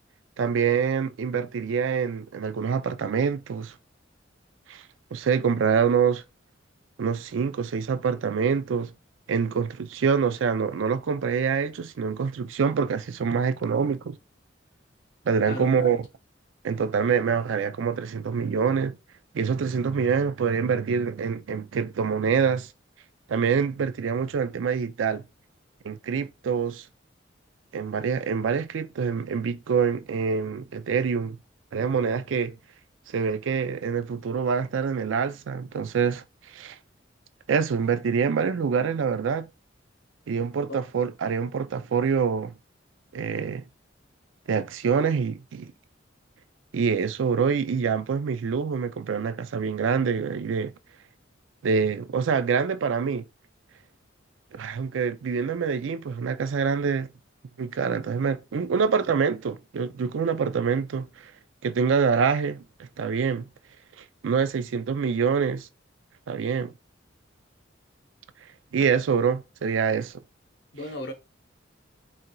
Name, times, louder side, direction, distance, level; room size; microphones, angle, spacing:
voice 1, 0.4-3.7 4.7-4.8 5.1-6.2 7.0-8.9 9.3-14.2 15.3-16.0 16.6-19.0 19.3-22.7 23.3-25.2 25.8-26.8 27.7-31.4 31.7-32.6 33.1-36.2 36.5-36.8 37.5-39.5 40.3-42.5 43.1-43.6 44.5-45.7 46.7-50.7 51.6-53.2 54.5-57.1 57.6-61.3 61.6-63.4 64.2-65.7 66.3-66.7 68.7-70.1, right 6 dB, 85° right, 0.4 m, -25 dB
voice 2, 15.4-16.0 40.7-40.8 70.7-71.1, left 1 dB, 60° left, 0.8 m, -35 dB
4.2 x 3.8 x 2.2 m
head